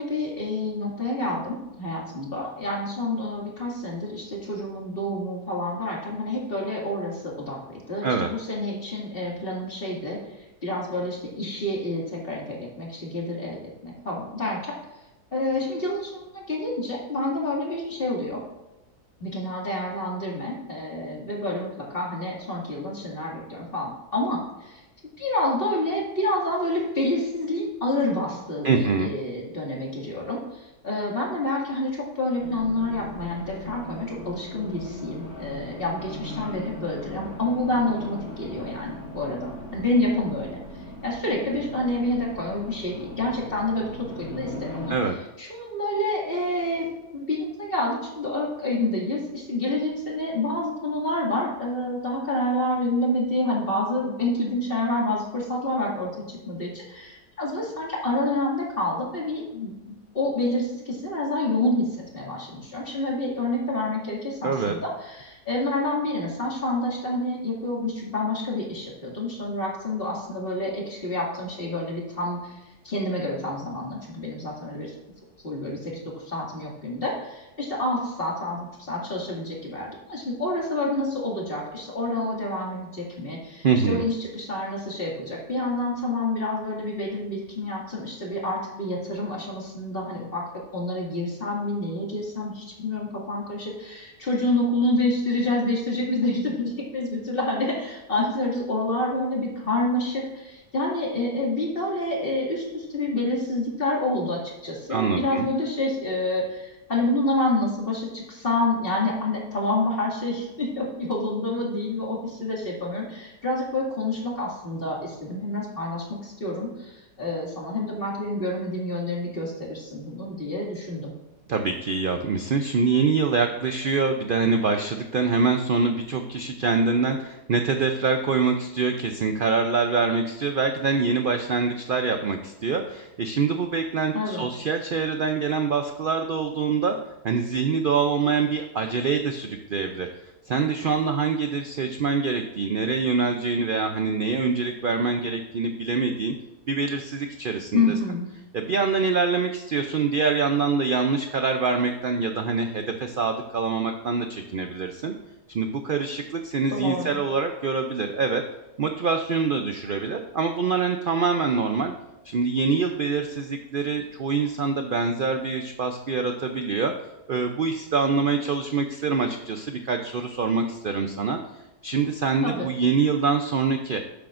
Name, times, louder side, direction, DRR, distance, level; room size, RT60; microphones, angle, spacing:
voice 1, 0.0-10.2 10.6-14.7 15.3-18.4 19.2-24.8 25.2-40.6 41.0-45.0 45.4-61.9 62.1-72.5 72.8-74.9 75.4-76.0 76.3-90.4 90.7-121.1 134.1-134.5 147.7-148.3 156.7-157.2 172.4-172.7, left 1 dB, 35° left, -3 dB, 2.4 m, -28 dB
voice 2, 28.6-29.1 44.9-45.2 64.4-64.8 83.6-84.0 104.9-105.5 121.5-137.0 137.2-140.1 140.5-146.3 146.7-147.8 148.5-155.1 155.5-158.4 158.8-161.9 162.2-166.9 167.3-171.4 171.8-174.0, right 5 dB, 60° right, 5 dB, 0.5 m, -25 dB
Race car auto racing, 32.4-45.0, left 1 dB, 65° left, 2.5 m, -38 dB
12.0 x 8.3 x 2.5 m, 0.99 s
omnidirectional pair, 1.7 m